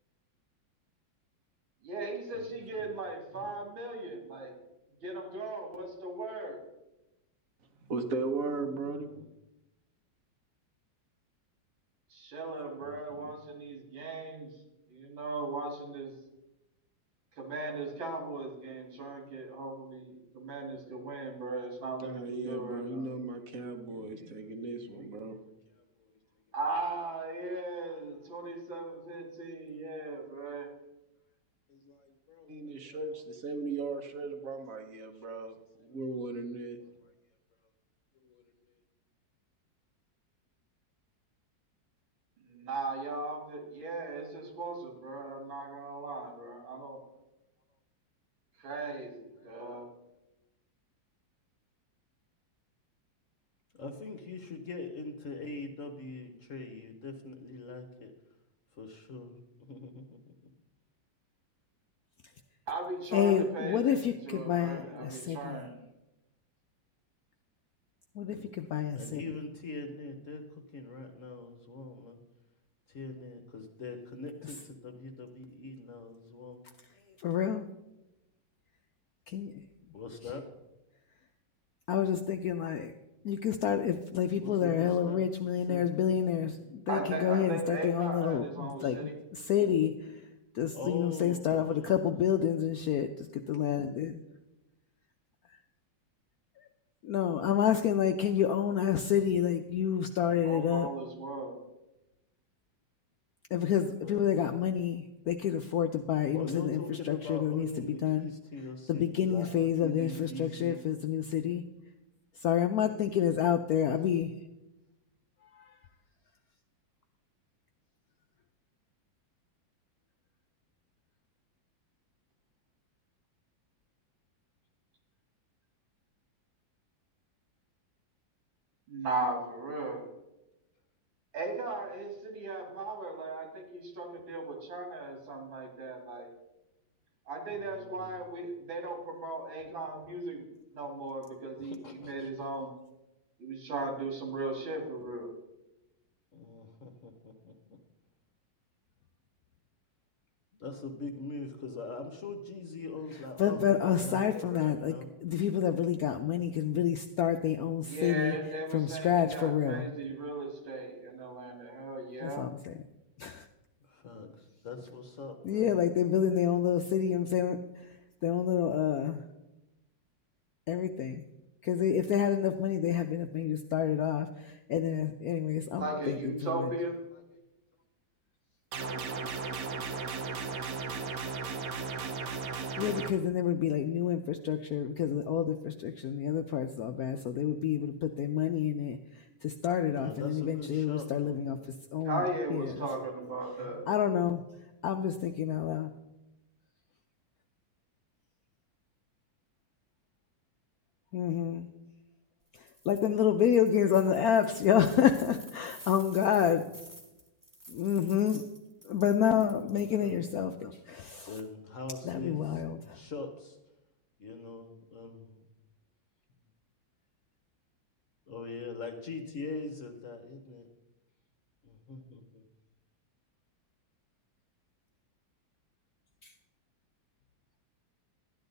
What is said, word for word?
Yeah, he said she getting like five million. Like, get him going. What's the word? What's that word, Brody? Chilling, bro. Watching these games. You know, watching this Commanders Cowboys game. Trying to get hopefully Commanders to win, bro. It's not looking uh, too yeah, good bro. Right you now. know my Cowboys taking this one, bro. Ah, yeah, twenty-seven fifteen, yeah, bro. It's like, bro, in the stretch, the seventy-yard stretch, bro. I'm like, yeah, bro, we're winning this. Nah, y'all, yeah, it's explosive, bro. I'm not gonna lie, bro. I don't. Crazy, bro. I think you should get into A E W, Trey. You definitely like it, for sure. I'll be trying hey, to pay what if you could buy a segment? What if you could buy a segment? Even T N A, they're cooking right now as well, man. T N A, because they're connected to W W E now as well. For real? Can you? What's that? I was just thinking, like, you can start, if, like, people that are hella rich, millionaires, billionaires, they I can go ahead and start their own little, like, city. Just, oh. you know what I'm saying, start off with a couple buildings and shit. Just get the land. No, I'm asking, like, can you own a city? Like, you started it up. And because people that got money, they could afford to buy, you know what I'm saying, the infrastructure that needs to be done. The beginning phase of the infrastructure if it's a new city. Sorry, I'm not thinking it's out there. I mean, nah, for real. Hey, God, his city have power. Like, I think he struck a deal with China or something like that. Like, I think that's why we they don't promote Akon music no more, because he, he made his own. He was trying to do some real shit for real. That's a big move, because I'm sure Jeezy owns that. But but aside from that, like, the people that really got money can really start their own city yeah, from scratch for real. Crazy real estate in Atlanta. Hell yeah. That's all I'm saying. Facts. That's what's up. Bro. Yeah, like they're building their own little city. You know what I'm saying, their own little uh everything. Because if they had enough money, they have enough money to start it off. And then, anyways, I'm like a utopia. Yeah, because then there would be like new infrastructure, because the old infrastructure and the other parts is all bad. So they would be able to put their money in it to start it off, yeah, and then eventually it would start living off its own. Kanye was talking about that. I don't know. I'm just thinking out loud. Mm-hmm. Like them little video games on the apps, yo. Oh God. Mm-hmm. But now making it yourself though. Houses, that'd be wild. Shops, you know. Um, oh yeah, like G T As and that, isn't it?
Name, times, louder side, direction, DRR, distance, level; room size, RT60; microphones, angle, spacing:
voice 1, 1.8-4.6 5.0-6.6 12.1-14.5 14.9-16.2 17.4-23.1 26.5-30.7 42.5-47.0 48.6-49.9 62.7-65.7 86.9-89.2 100.4-101.6 110.1-110.8 128.9-130.0 131.3-136.3 137.3-140.5 140.7-142.7 143.4-145.3 157.8-162.5 175.7-177.0 192.0-193.9, right 2 dB, 85° right, 3 dB, 2.8 m, -38 dB
voice 2, 2.3-3.0 3.3-3.6 8.7-9.3 12.8-13.4 23.9-25.1 25.8-26.2 26.5-26.6 27.8-28.3 31.7-33.2 35.1-35.2 35.8-36.0 38.1-38.5 44.1-44.3 47.0-47.1 49.4-49.6 53.8-58.1 58.7-60.3 68.2-68.5 68.9-72.2 72.9-76.6 76.9-77.2 79.9-80.4 84.4-85.2 85.7-86.7 90.7-92.1 92.5-92.7 100.2-100.4 104.0-104.2 106.3-110.8 137.5-138.2 141.6-142.5 146.3-147.8 150.5-155.1 163.8-165.7 189.9-191.7 192.8-193.9 206.4-206.6 209.6-210.2 211.3-212.6 212.9-213.6 214.2-215.4 218.3-220.7 221.6-222.4, left 3 dB, 50° left, 6 dB, 1.0 m, -43 dB
voice 3, 7.9-9.1 22.0-25.4 32.5-36.8, right 3 dB, 50° right, 6 dB, 1.2 m, -37 dB
voice 4, 63.1-65.7 68.1-69.2 77.2-77.6 79.3-79.5 81.9-82.9 83.2-90.3 90.5-94.2 96.6-96.7 97.0-100.9 103.5-107.7 108.0-108.3 108.9-111.6 112.3-114.3 115.5-115.7 153.4-154.9 155.2-158.4 158.7-159.9 162.2-162.7 163.2-163.5 165.4-169.2 170.7-171.2 171.6-176.7 182.8-191.6 191.9-192.2 192.5-192.9 193.9-194.4 194.8-195.9 201.1-201.7 202.5-206.7 207.7-208.4 208.8-211.3 212.0-213.0 226.2-226.3, left 9 dB, 75° left, 7 dB, 0.8 m, -29 dB
sound 1, 178.7-183.1, right 4 dB, 65° right, 1.5 m, -36 dB
sound 2, 202.6-203.1 203.4-210.2, right 1 dB, 10° right, 1.4 m, -52 dB
13.0 x 10.5 x 4.0 m, 0.95 s
omnidirectional pair, 2.1 m